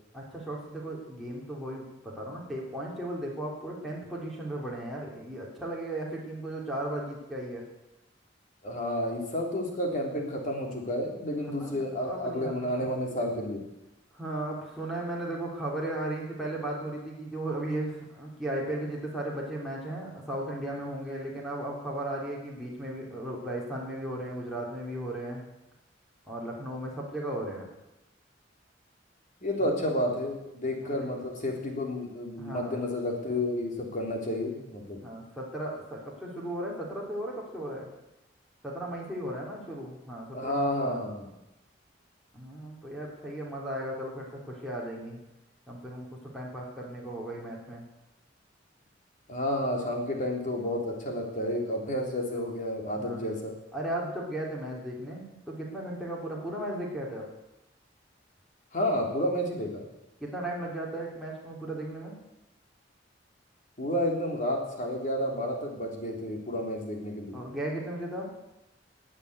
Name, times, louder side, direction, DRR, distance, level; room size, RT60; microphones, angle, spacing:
voice 1, 0.1-7.6 11.6-12.5 12.8-12.9 14.1-25.4 26.2-27.7 30.8-31.1 32.4-32.8 35.0-37.9 38.6-41.0 42.3-45.2 45.7-47.9 52.9-53.2 53.7-57.2 60.2-62.1 67.3-68.3, right 1 dB, ahead, -5 dB, 3.4 m, -36 dB
voice 2, 8.6-13.6 29.4-35.0 40.3-41.3 49.3-53.6 58.7-59.9 63.8-67.4, left 1 dB, 45° left, 1 dB, 3.6 m, -31 dB
20.5 x 7.4 x 8.3 m, 0.97 s
head